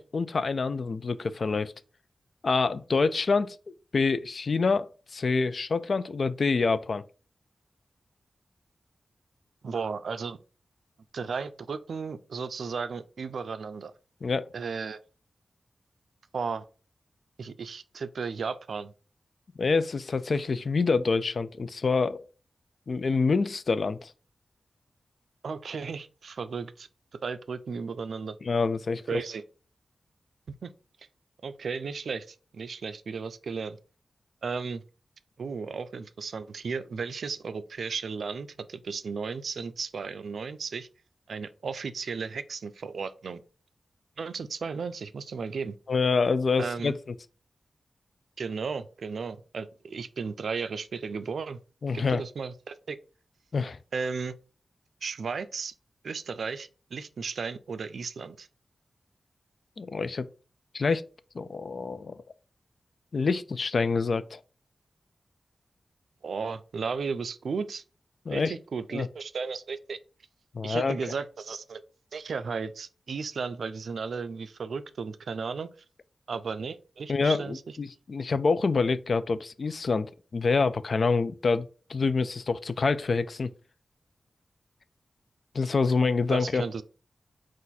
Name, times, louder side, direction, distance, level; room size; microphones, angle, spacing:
voice 1, 0.0-1.7 2.4-3.6 3.9-4.9 5.1-7.0 14.2-14.5 19.6-22.2 22.9-24.1 28.4-29.2 45.9-47.0 51.8-52.2 53.5-53.8 59.8-60.3 60.7-61.1 61.4-62.2 63.1-64.4 68.3-68.5 68.9-69.1 70.5-71.0 77.1-83.5 85.5-86.7, left 4 dB, 60° left, 0.3 m, -26 dB
voice 2, 9.6-10.4 11.1-13.9 14.5-15.0 16.3-16.7 17.4-18.9 25.4-26.9 27.2-28.4 29.1-29.4 30.6-30.7 31.4-33.8 34.4-34.8 35.4-40.9 41.3-43.4 44.2-45.8 46.6-46.9 48.4-51.6 51.9-53.0 53.9-54.3 55.0-55.7 56.0-58.5 66.2-67.8 68.3-70.0 70.6-71.8 72.1-75.7 76.3-77.6 86.3-86.8, right 5 dB, 85° right, 0.3 m, -34 dB
4.1 x 2.5 x 3.9 m
wide cardioid pair, 70°, 0 cm